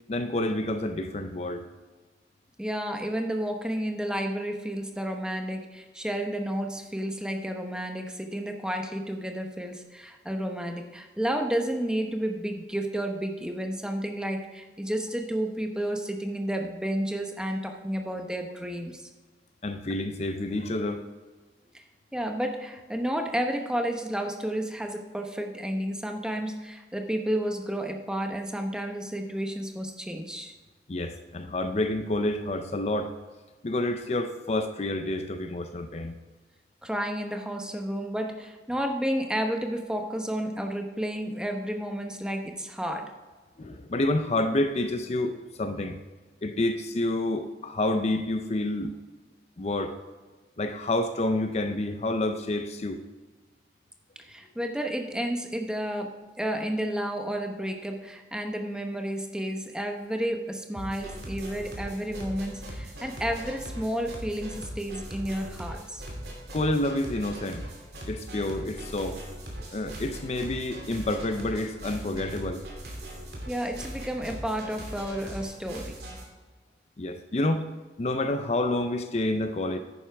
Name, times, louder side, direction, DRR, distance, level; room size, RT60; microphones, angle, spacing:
voice 1, 0.1-1.7 19.6-21.0 30.9-33.1 33.6-36.1 43.6-46.0 46.4-48.9 49.6-49.9 50.6-53.0 66.5-67.7 68.1-69.2 69.7-72.6 77.0-77.6 78.0-79.8, left 1 dB, 35° left, 8 dB, 0.5 m, -28 dB
voice 2, 2.6-19.0 21.7-21.8 22.1-30.5 36.8-43.1 54.2-66.0 73.5-75.9, equal, 5° right, 4 dB, 0.8 m, -31 dB
sound 1, 60.8-76.2, right 1 dB, 65° right, 2.7 m, -40 dB
10.5 x 9.2 x 3.4 m, 1.3 s
head